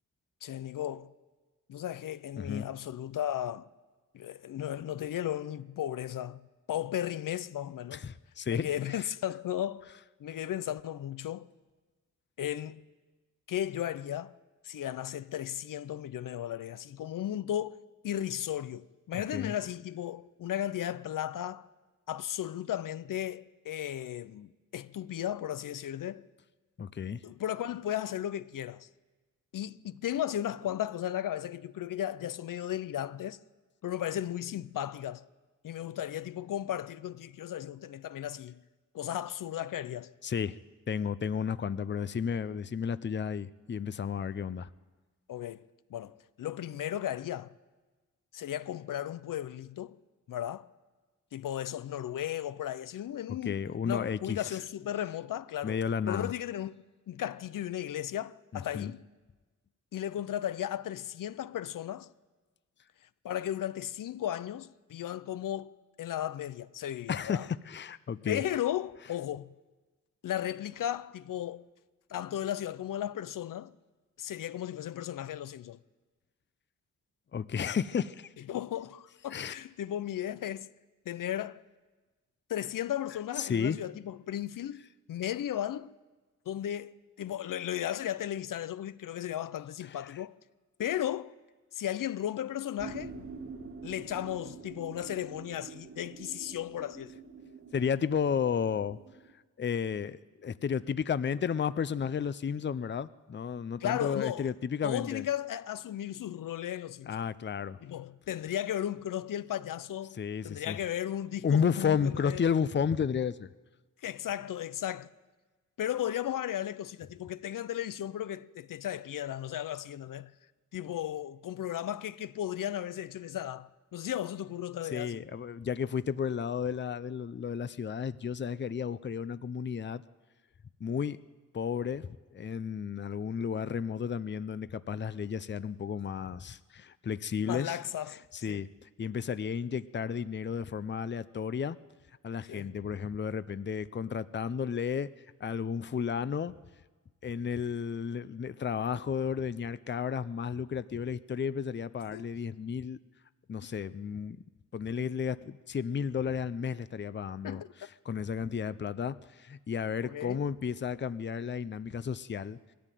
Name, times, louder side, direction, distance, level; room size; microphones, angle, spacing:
voice 1, 0.4-1.1 1.7-3.7 4.1-8.0 8.5-9.9 10.2-11.5 12.4-12.9 13.5-14.4 14.6-21.7 22.1-26.2 27.2-28.9 29.5-33.4 33.8-35.2 35.6-38.6 38.9-40.1 45.3-47.5 48.3-50.0 50.3-50.7 51.3-53.5 53.8-55.8 56.1-59.0 59.9-62.1 63.2-65.7 66.0-67.5 68.3-69.5 70.2-71.7 72.1-73.7 74.2-75.8 78.5-80.7 81.1-81.6 82.5-85.9 86.5-90.4 90.8-91.3 91.7-93.1 93.8-97.2 103.8-104.5 104.8-107.2 107.8-110.2 110.4-112.4 114.0-115.1 115.8-120.3 120.7-125.2 137.5-138.2 138.5-138.6 142.5-142.7 152.1-152.2 157.4-157.7 160.0-160.4, left 11 dB, 85° left, 0.6 m, -35 dB
voice 2, 7.9-9.1 19.3-19.5 26.8-27.2 40.2-40.6 40.9-44.7 53.3-54.6 55.6-56.3 58.5-58.9 67.1-68.4 77.3-78.3 79.3-79.5 83.4-83.8 89.8-90.2 97.7-99.0 99.6-105.2 107.1-107.8 110.2-110.8 111.4-113.5 124.9-130.0 130.8-131.2 131.5-137.8 138.3-141.8 142.2-145.1 145.4-146.5 147.2-153.0 153.5-154.4 154.7-162.6, left 7 dB, 35° left, 0.6 m, -33 dB
sound 1, 92.8-99.3, right 5 dB, 45° right, 1.7 m, -46 dB
21.0 x 13.5 x 9.2 m
wide cardioid pair, 100°, 32 cm